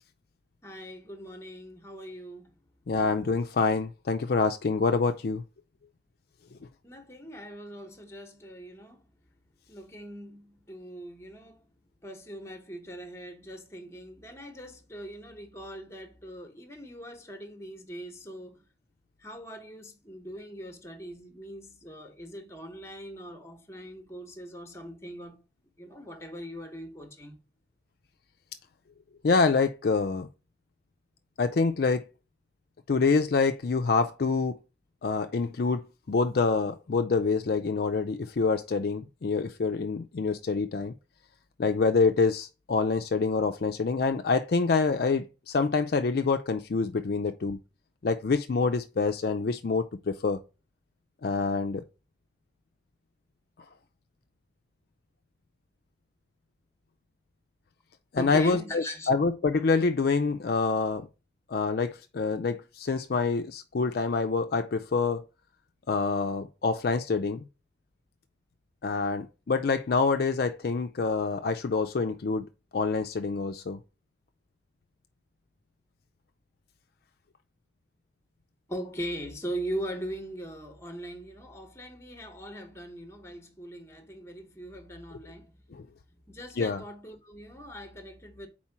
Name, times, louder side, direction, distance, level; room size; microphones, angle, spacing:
voice 1, 0.6-2.6 6.8-9.0 9.7-11.6 12.0-18.7 19.2-25.4 25.8-27.4 58.2-59.1 78.7-85.6 86.1-88.5, equal, 15° left, 0.9 m, -41 dB
voice 2, 2.9-5.4 29.2-30.3 31.4-32.1 32.9-34.6 35.0-40.9 41.6-47.6 48.0-50.4 51.2-51.8 58.1-61.1 61.5-65.2 65.9-67.4 68.8-72.5 72.7-73.8 85.7-85.8 86.6-86.8, left 4 dB, 55° left, 0.4 m, -26 dB
4.4 x 4.3 x 5.8 m
head